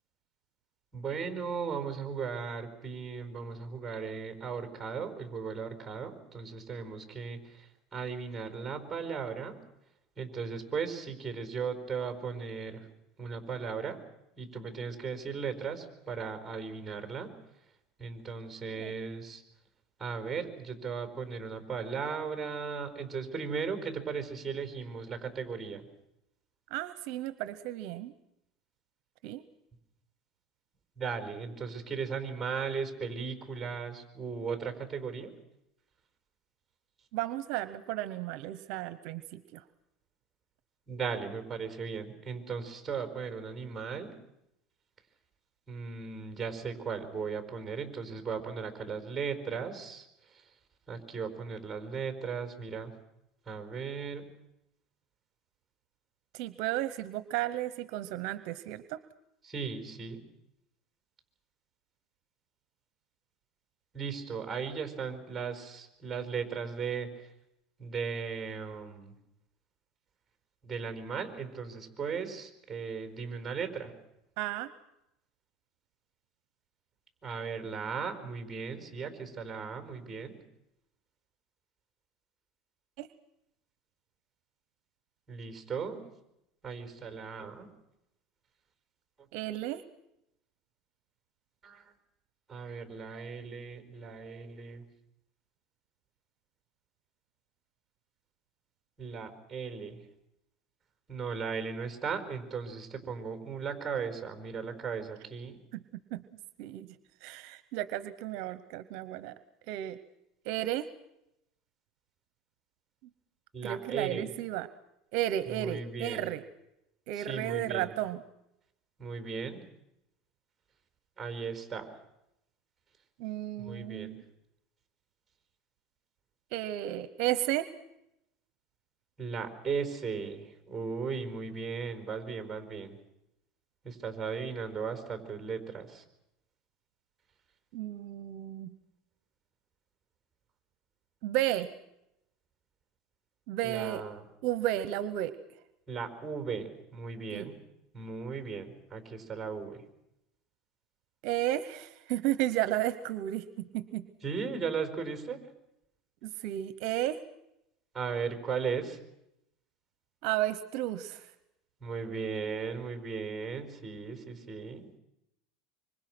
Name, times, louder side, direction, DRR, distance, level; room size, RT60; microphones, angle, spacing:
voice 1, 0.9-9.6 10.2-12.9 13.2-14.0 14.4-17.4 18.0-19.4 20.0-25.8 31.0-35.3 40.9-44.1 45.7-50.5 50.9-52.9 53.5-54.3 59.4-60.2 63.9-67.1 67.8-69.1 70.6-73.9 77.2-80.4 85.3-86.1 86.6-87.7 89.2-89.3 91.6-91.9 92.5-94.8 99.0-100.0 101.1-105.6 113.5-114.3 115.5-116.3 117.1-117.9 119.0-119.6 121.2-121.9 123.6-124.2 129.2-133.0 133.8-136.0 143.6-144.2 145.9-147.6 147.9-149.8 154.2-155.4 157.9-159.0 161.8-165.0, right 5 dB, 10° right, 6 dB, 4.7 m, -37 dB
voice 2, 26.7-28.1 29.2-29.4 37.1-39.6 56.3-59.0 74.4-74.7 83.0-83.1 89.3-89.8 105.7-105.8 106.1-106.2 106.6-106.9 107.2-109.4 109.7-110.0 110.4-110.9 113.6-114.7 115.1-116.4 117.1-118.2 123.2-124.2 126.5-127.7 137.7-138.8 141.2-141.7 143.5-144.0 144.4-145.4 147.3-147.5 151.2-154.1 156.2-157.2 160.2-161.3, right 14 dB, 65° right, 14 dB, 0.9 m, -33 dB
25.5 x 25.0 x 6.1 m, 0.84 s
supercardioid pair, 135°, 0 cm